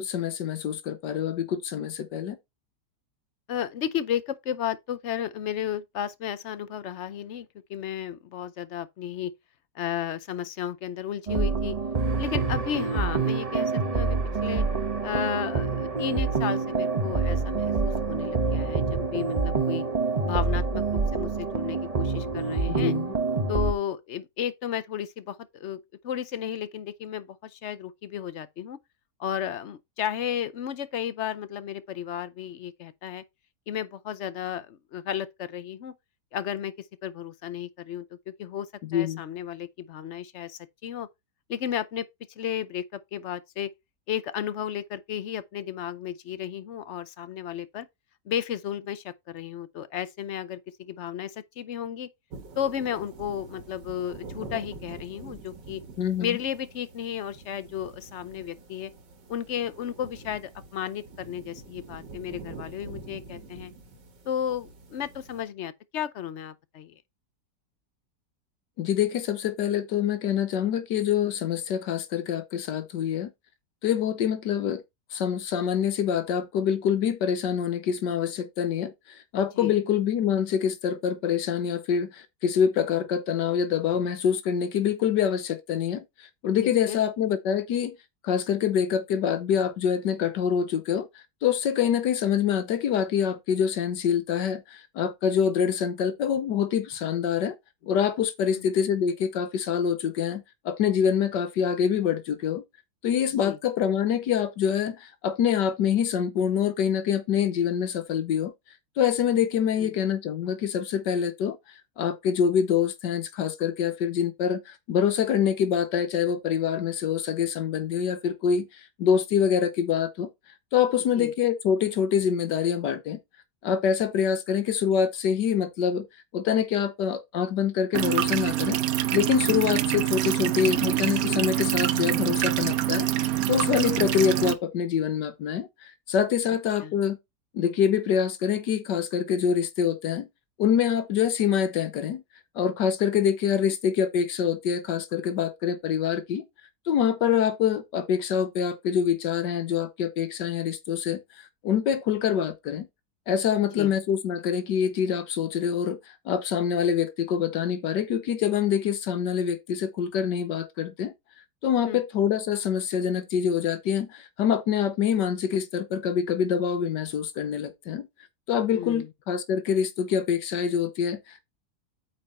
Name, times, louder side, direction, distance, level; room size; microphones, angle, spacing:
voice 1, 0.0-2.4 22.7-23.1 38.9-39.2 56.0-56.4 68.8-73.3 73.8-74.8 75.1-88.0 88.2-97.5 97.8-102.6 103.0-108.5 109.0-111.6 112.0-120.3 120.7-123.2 123.6-126.1 126.3-128.8 129.1-137.2 137.5-140.3 140.6-142.2 142.5-146.4 146.9-152.9 153.3-161.1 161.6-168.1 168.5-171.5, left 8 dB, 85° left, 1.5 m, -25 dB
voice 2, 3.5-9.3 9.7-11.8 12.2-14.6 15.0-19.8 20.2-20.8 21.1-22.9 23.5-25.8 26.0-28.8 29.2-33.2 33.7-35.9 36.3-36.7 37.0-41.1 41.5-42.0 42.4-43.7 44.1-47.9 48.3-52.1 52.6-55.8 56.2-58.9 59.3-63.7 64.3-66.9 79.6-79.7 86.6-87.0 98.5-98.6 103.4-103.6 109.8-109.9 121.2-121.3 129.5-129.8 136.8-136.9 153.8-153.9 161.9-162.0 168.7-169.1, left 10 dB, 60° left, 0.7 m, -33 dB
sound 1, 11.3-23.7, right 4 dB, 30° right, 0.7 m, -26 dB
Denver Sculpture Scottish Cow, 52.3-65.4, right 4 dB, 85° right, 2.3 m, -45 dB
sound 2, 127.9-134.5, right 13 dB, 65° right, 1.0 m, -25 dB
8.8 x 4.3 x 4.2 m
omnidirectional pair, 1.8 m